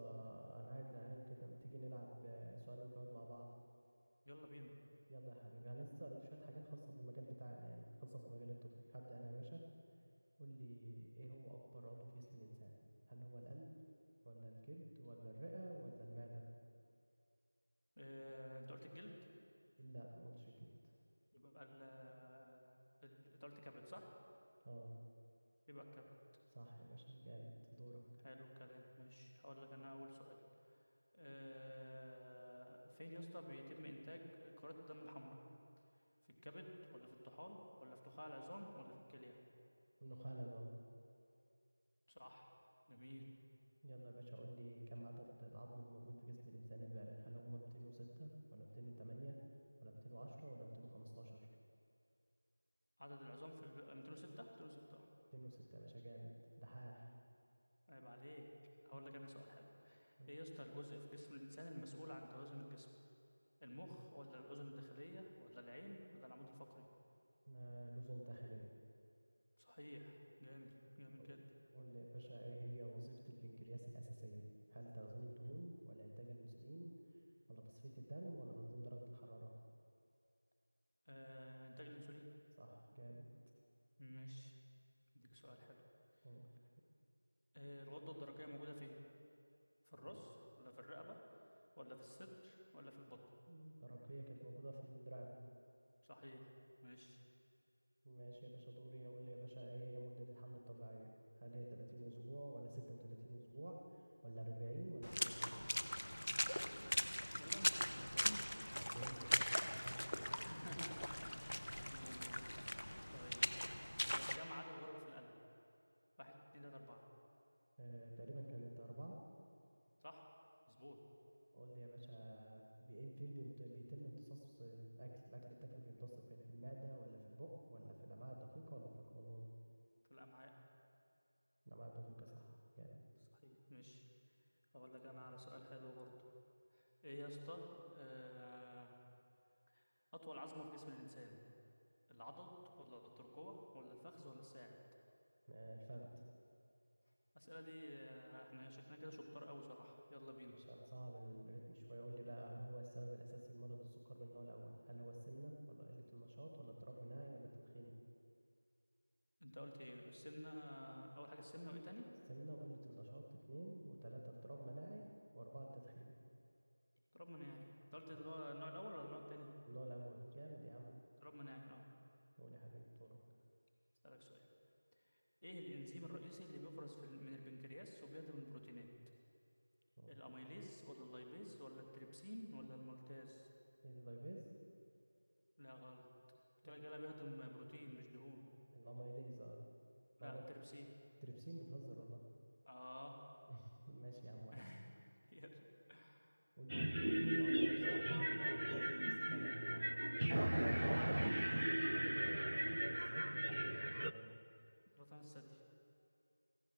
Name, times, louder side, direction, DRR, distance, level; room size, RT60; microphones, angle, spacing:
voice 1, 0.0-3.5 5.1-9.6 10.4-12.8 13.1-13.7 14.2-16.4 19.8-20.8 24.6-24.9 26.5-28.0 40.0-40.7 43.8-49.4 49.8-51.5 55.3-57.1 58.9-59.0 60.2-60.3 67.5-68.7 71.2-71.3 71.7-76.9 77.5-79.5 82.6-83.2 86.2-86.5 90.1-90.2 93.5-95.4 98.0-101.1 101.4-105.8 108.7-110.2 117.8-119.2 121.5-129.5 131.7-133.0 145.5-146.1 150.6-157.9 162.3-165.1 165.3-166.1 168.1-168.2 169.7-171.0 172.4-173.2 180.0-180.1 183.8-184.5 186.6-186.9 188.7-189.6 190.2-190.4 191.2-192.2 193.5-194.6 196.6-204.3, right 1 dB, 15° right, 0 dB, 0.7 m, -52 dB
voice 2, 4.3-4.9 18.0-19.1 21.3-24.1 25.7-26.1 28.2-30.4 30.7-30.8 31.1-35.4 36.4-39.4 42.1-42.5 42.9-43.3 53.0-55.1 57.9-58.5 58.8-62.9 63.6-66.9 69.6-71.4 81.1-82.3 84.0-84.5 85.1-85.8 87.5-89.0 89.9-91.2 91.5-93.2 96.0-96.5 96.8-97.2 107.3-108.4 110.3-112.5 113.1-113.5 114.0-115.3 116.2-117.0 120.0-120.2 120.7-121.0 130.1-130.5 133.4-134.0 134.7-136.1 136.7-138.9 139.7-141.4 142.1-142.5 142.8-144.8 147.3-150.6 159.4-162.0 167.1-169.5 171.2-171.8 174.0-174.5 175.0-178.9 180.1-183.5 185.6-186.1 186.6-188.4 190.2-190.9 192.7-193.2 194.5-194.9 195.3-196.3 205.0-205.6, equal, 45° left, 2 dB, 2.2 m, -54 dB
Water / Splash splatter, 105.0-114.4, equal, 60° left, 0.8 m, -41 dB
sound 1, 196.7-204.1, right 1 dB, 50° right, 0.4 m, -38 dB
17.0 x 15.0 x 4.4 m, 2.5 s
figure-of-eight pair, 175°, 0 cm